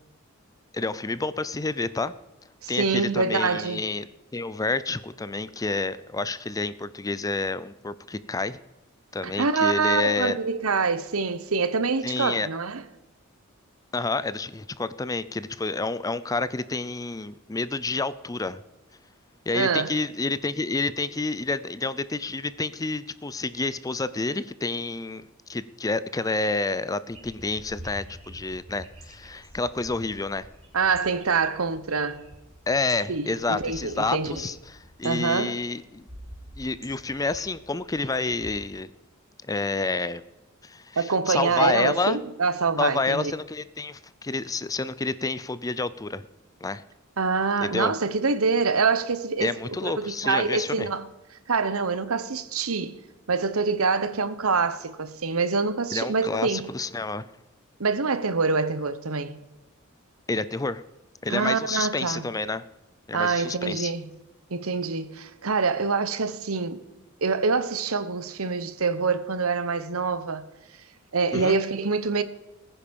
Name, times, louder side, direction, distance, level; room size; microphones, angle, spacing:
voice 1, 0.7-2.1 2.7-4.1 4.3-8.6 9.1-10.4 12.0-12.5 13.9-18.6 19.5-30.5 32.7-36.0 36.6-38.9 39.5-40.2 40.6-42.2 42.8-46.2 46.6-46.8 47.6-47.9 49.4-50.9 55.9-57.3 60.3-60.8 61.2-62.6 63.1-63.9 71.3-71.6, left 3 dB, 15° left, 0.5 m, -29 dB
voice 2, 2.6-3.8 9.2-12.8 19.5-19.9 30.7-32.2 33.1-34.4 35.0-35.5 41.0-43.3 47.2-49.5 49.8-51.0 51.5-53.0 53.3-56.7 57.8-59.4 61.3-62.2 63.1-64.1 64.5-66.8 67.2-70.4 71.1-72.2, right 4 dB, 80° right, 1.0 m, -25 dB
Mid Atlantic US Spring Birds, 27.1-38.7, right 1 dB, 30° right, 4.5 m, -47 dB
19.5 x 10.0 x 5.3 m
head